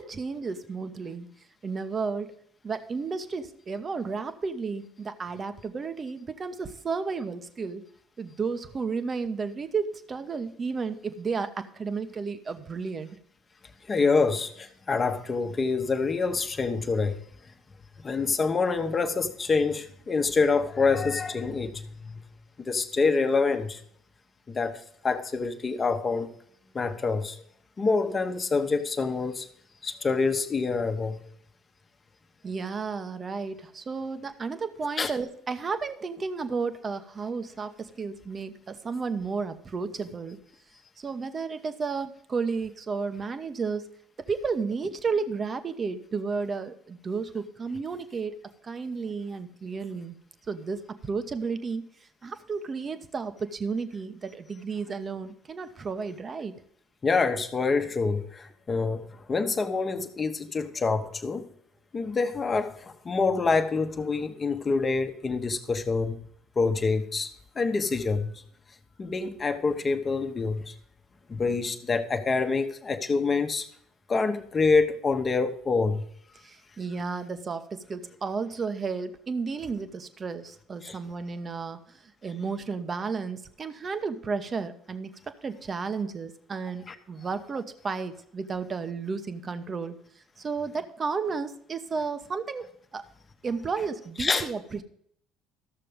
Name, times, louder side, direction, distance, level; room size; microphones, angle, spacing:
voice 1, 0.0-1.3 1.6-2.3 2.6-7.8 8.2-13.1 32.4-40.4 41.0-43.9 44.2-48.4 48.6-50.2 50.5-56.5 73.1-73.2 76.4-90.0 90.4-92.7 92.9-93.0 93.4-94.8, right 5 dB, 35° right, 1.0 m, -33 dB
voice 2, 13.9-17.2 18.0-22.2 22.6-23.8 24.5-26.3 26.7-27.4 27.8-29.5 29.8-31.2 35.0-35.1 57.0-61.5 61.9-66.2 66.6-68.3 69.0-70.7 71.3-73.7 74.1-76.0 80.8-81.0 86.9-87.0 94.2-94.5, left 4 dB, 30° left, 1.2 m, -26 dB
13.5 x 6.7 x 5.1 m
hypercardioid pair, 65°, 0 cm